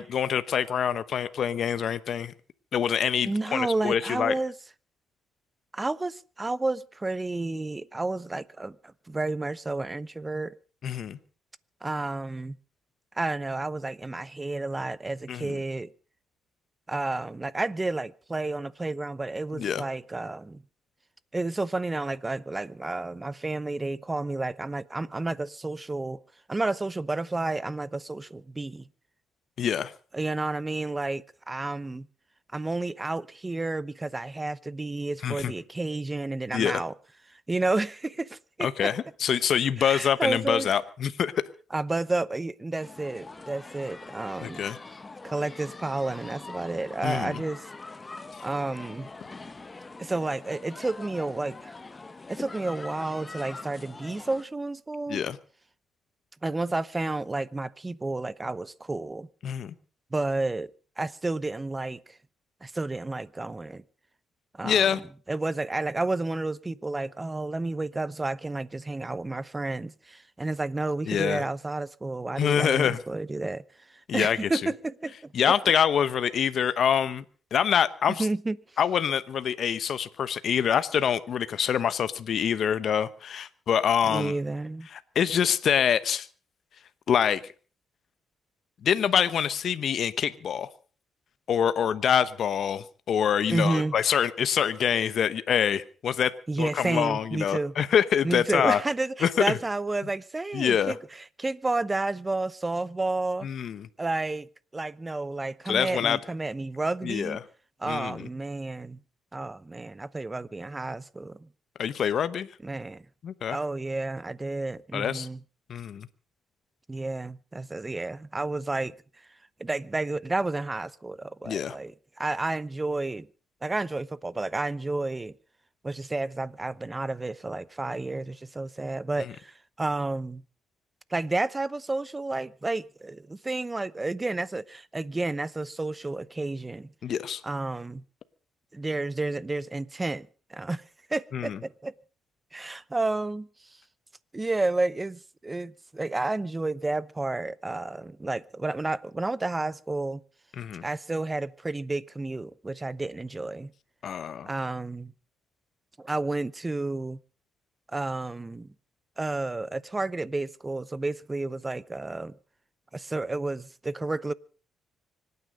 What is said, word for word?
going to the playground or playing playing games or anything? There wasn't any point of No, sport like that you I like? was I was I was pretty I was like a, very much so an introvert. Mhm. Um, I don't know. I was like in my head a lot as a Mhm. kid. Um, like I did like play on the playground, but it was Yeah. like um it's so funny now, like like like uh, my family, they call me like I'm like I'm I'm like a social I'm not a social butterfly, I'm like a social bee. Yeah. You know what I mean? Like I'm I'm only out here because I have to be. It's for the occasion, and then I'm Yeah. out. You know? Okay. So so you buzz up and then buzz out. I buzz up. y- That's it. That's it. Um, Okay. collect this pollen, and that's about it. I, I Mm. just um. So like it, it took me a like it took me a while to like start to be social in school. Yeah. Like once I found like my people, like I was cool. Mhm. But I still didn't like I still didn't like going. Yeah. Um, it was like I like I wasn't one of those people like, oh, let me wake up so I can like just hang out with my friends. And it's like, no, we can do that Yeah. outside of school. Why do you gotta be in school to do that? Yeah, I get you. Yeah, I don't think I was really either. Um, and I'm not. I'm. s- I wasn't really a social person either. I still don't really consider myself to be either, though. But Me um, either. it's just that like didn't nobody want to see me in kickball or or dodgeball or you know hmm like certain it's certain games that hey once that will Yeah, come same. along you Me know too. at Me that too. time. That's that's how I was like, same. Yeah. Kick, kickball, dodgeball, softball. Mm. Like, like no, like So come that's at when me, I come at me. Rugby. yeah. Oh Mm. man. Oh man. I played rugby in high school. Oh, you play rugby? Man. Okay. Oh yeah, I did. Oh, that's hmm mm. Yeah, that's a, yeah. I was like, like, like that was in high school though, but Yeah. like I, I enjoyed, like I enjoyed football, but like I enjoyed, which is sad because I've I've been out of it for like five years, which is so sad. But Mm. um, like that type of social like like uh, thing, like again, that's a again that's a social occasion. Yes. Um, there's there's there's intent. Uh, Mm. um. Yeah, like it's it's like I enjoyed that part. Um, like when I, when I when I went to high school, hmm I still had a pretty big commute, which I didn't enjoy. Uh, Um, I went to um uh, a targeted based school, so basically it was like uh, a cer- it was the curriculum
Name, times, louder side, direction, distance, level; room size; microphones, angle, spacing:
voice 1, 0.0-2.3 2.7-4.4 10.8-11.2 15.3-15.6 19.5-19.8 29.6-29.9 35.2-35.5 36.5-36.8 38.6-41.3 44.4-44.8 47.0-47.4 55.1-55.4 59.4-59.7 64.6-65.0 71.1-71.4 72.4-73.0 74.1-74.4 75.3-77.2 77.5-78.3 78.8-84.3 84.9-86.3 87.1-87.4 88.8-90.7 91.5-98.8 99.2-99.6 100.5-100.9 103.4-103.9 105.7-106.2 107.0-107.4 107.9-108.3 111.8-112.5 113.2-113.6 114.9-115.3 115.7-116.1 121.4-121.8 129.2-129.3 137.0-137.4 141.3-141.6 150.6-150.9 154.0-154.5, left 8 dB, 60° left, 1.0 m, -25 dB
voice 2, 3.2-4.5 5.7-10.5 11.8-12.6 13.1-15.9 16.9-20.6 21.3-26.2 26.5-28.9 30.1-32.1 32.5-36.9 37.3-38.9 39.8-40.8 41.7-44.6 45.2-47.7 48.4-49.1 50.0-51.8 52.3-55.2 56.4-59.3 60.1-62.2 62.6-63.8 64.6-65.0 65.3-73.6 73.9-75.5 78.1-78.6 84.1-84.9 93.5-94.0 96.5-97.7 98.2-101.0 101.4-103.5 104.0-107.4 107.8-109.0 109.3-111.5 112.6-113.1 113.5-115.4 116.9-119.0 119.6-123.3 123.6-125.3 125.8-130.4 131.1-136.9 137.4-138.0 138.7-140.8 141.1-141.9 142.5-143.5 144.3-150.2 150.8-153.7 154.5-155.1 156.0-157.2 157.9-158.7 159.2-162.4 162.9-164.3, right 2 dB, 20° right, 0.8 m, -31 dB
sound 1, 42.8-54.4, left 3 dB, 25° left, 1.2 m, -43 dB
25.5 x 9.6 x 5.2 m
cardioid pair, 90°, 0 cm